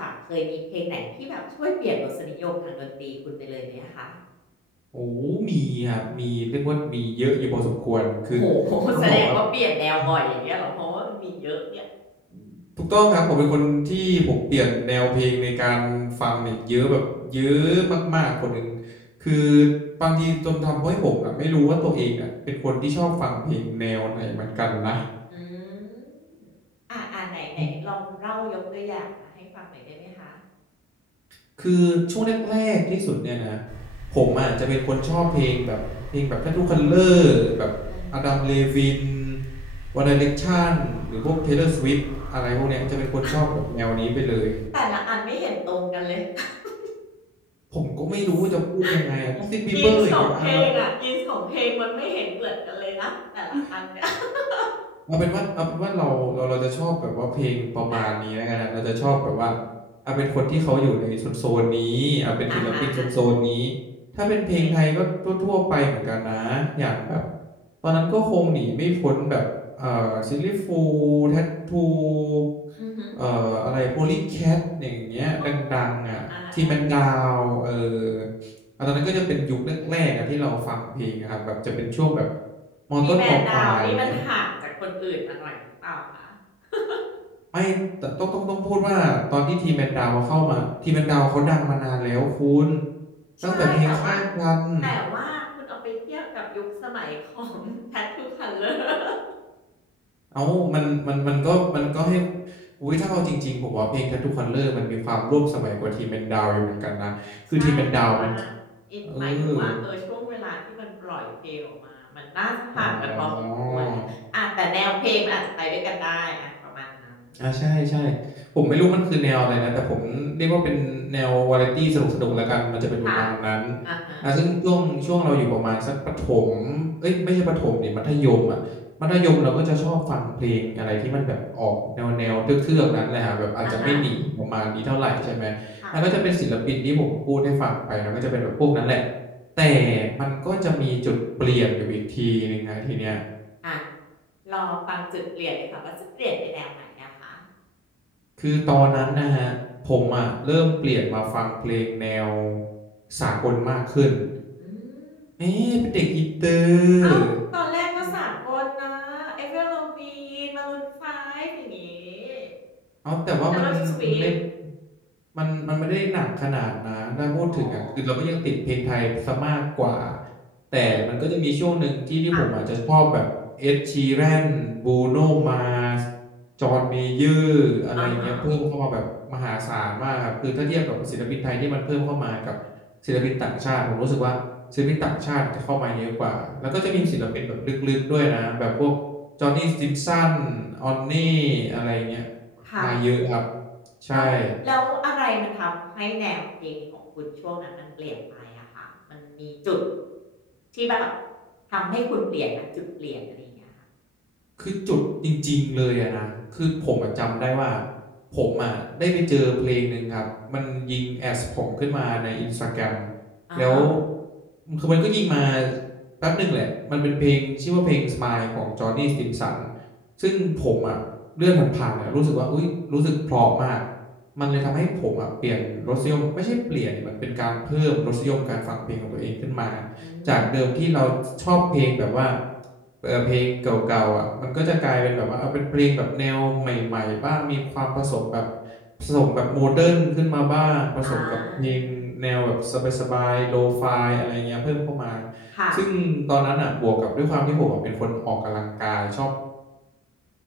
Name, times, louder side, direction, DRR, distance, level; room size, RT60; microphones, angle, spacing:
voice 1, 0.0-4.2 8.3-11.8 25.3-26.1 26.9-30.4 37.9-38.1 43.2-43.4 44.7-46.9 48.8-49.0 49.7-54.7 57.9-58.1 59.0-59.1 59.5-59.6 62.5-63.2 64.6-64.7 72.8-73.2 75.4-75.7 76.3-76.7 83.0-86.3 86.7-87.0 93.5-94.2 94.8-99.2 107.6-108.5 108.9-117.4 123.0-123.3 123.8-124.3 133.6-134.0 135.8-136.0 139.8-139.9 143.6-143.8 144.5-145.9 146.2-147.4 154.6-155.2 157.0-157.3 157.5-162.5 163.5-164.3 167.5-168.0 170.8-171.0 172.3-172.4 178.0-178.5 186.7-187.4 192.6-192.9 194.1-194.3 194.6-196.9 197.2-199.8 200.7-201.1 201.7-202.7 203.0-203.5 213.5-213.8 230.0-230.5 241.0-242.0 245.5-245.8, left 2 dB, 60° left, -1 dB, 0.5 m, -28 dB
voice 2, 4.9-8.4 8.9-9.4 10.0-10.1 12.3-18.7 19.2-19.7 20.0-25.1 27.6-27.7 31.6-33.6 34.1-35.8 36.1-37.7 38.1-39.4 39.9-42.0 42.3-44.6 47.7-50.6 53.5-53.7 55.1-59.5 60.1-63.7 64.1-67.2 67.8-69.4 69.8-71.4 71.7-72.4 73.2-76.2 76.5-78.5 78.8-82.2 82.9-84.1 87.5-87.8 88.0-92.8 93.4-94.9 100.3-108.3 109.0-109.8 112.7-114.1 117.4-123.7 124.2-139.0 139.6-141.1 141.4-143.2 148.4-149.5 149.8-152.6 153.1-154.3 155.4-157.4 158.0-158.1 163.0-164.3 165.3-170.2 170.7-173.2 173.6-176.0 176.6-179.0 179.3-182.5 183.0-184.4 184.7-188.9 189.4-192.2 192.8-193.4 194.0-194.5 204.6-207.8 208.3-213.1 213.5-214.0 214.7-215.7 216.2-219.7 220.2-221.0 221.4-223.8 224.4-231.1 231.4-232.3 233.0-249.3, equal, 10° right, -3 dB, 0.3 m, -22 dB
sound 1, 33.7-44.7, right 1 dB, 70° right, 0.5 m, -34 dB
2.3 x 2.2 x 2.5 m, 0.99 s
wide cardioid pair, 150°, 29 cm